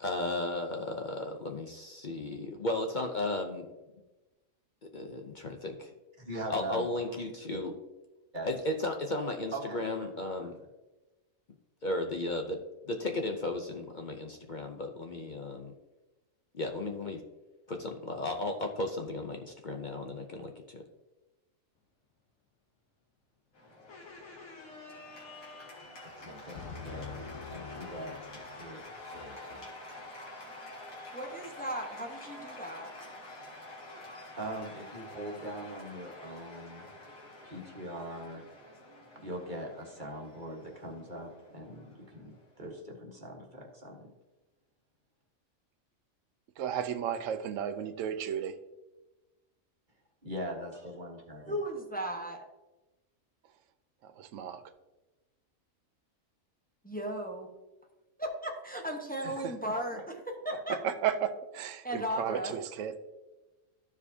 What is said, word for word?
Uh, let me see. Well, it's on. Um, uh, I'm trying to think. Yeah, I'll, I'll link you to. Yeah. It, it's on. It's on my Instagram. Okay. Um, or the uh, the the ticket info is in on my Instagram. But let me. Um, yeah. Let me let me put some. I'll I'll post something on my Instagram now, and then I can link you to it. What is that? How did you do that? Um, if you hold down on your own P T R, you'll get a soundboard that comes up, and you can. There's different sound effects on it. You gotta have your mic open though when you do it, Julie. Yeah, that's the one we heard. Who was that? That was Mark. Yo. I'm channeling Bart. And private to his kid.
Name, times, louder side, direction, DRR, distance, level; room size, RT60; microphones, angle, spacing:
voice 1, 0.0-3.7 4.8-5.9 6.5-7.7 8.4-10.6 11.8-12.6 12.9-15.7 16.5-17.2 17.7-20.8, left 2 dB, 50° left, 4 dB, 0.6 m, -35 dB
voice 2, 6.2-7.2 7.5-7.6 8.3-8.5 9.5-10.1 10.4-10.5 26.2-27.0 27.5-28.1 28.5-28.8 34.4-36.9 37.4-38.4 39.1-44.1 50.2-51.6, right 1 dB, 35° right, 0 dB, 1.4 m, -41 dB
Cheering / Applause, 23.5-42.8, left 1 dB, 85° left, 2.2 m, -48 dB
voice 3, 23.9-25.9 26.5-30.1, left 4 dB, 65° left, 1 dB, 1.2 m, -47 dB
voice 4, 31.1-32.9 51.5-52.4 56.8-57.5 58.2-60.8 61.8-62.5, equal, 10° left, 1 dB, 0.8 m, -36 dB
voice 5, 46.6-48.6 54.0-54.6 59.2-60.0 60.5-63.0, right 8 dB, 70° right, 9 dB, 1.0 m, -34 dB
13.5 x 4.9 x 2.7 m, 1.1 s
omnidirectional pair, 1.4 m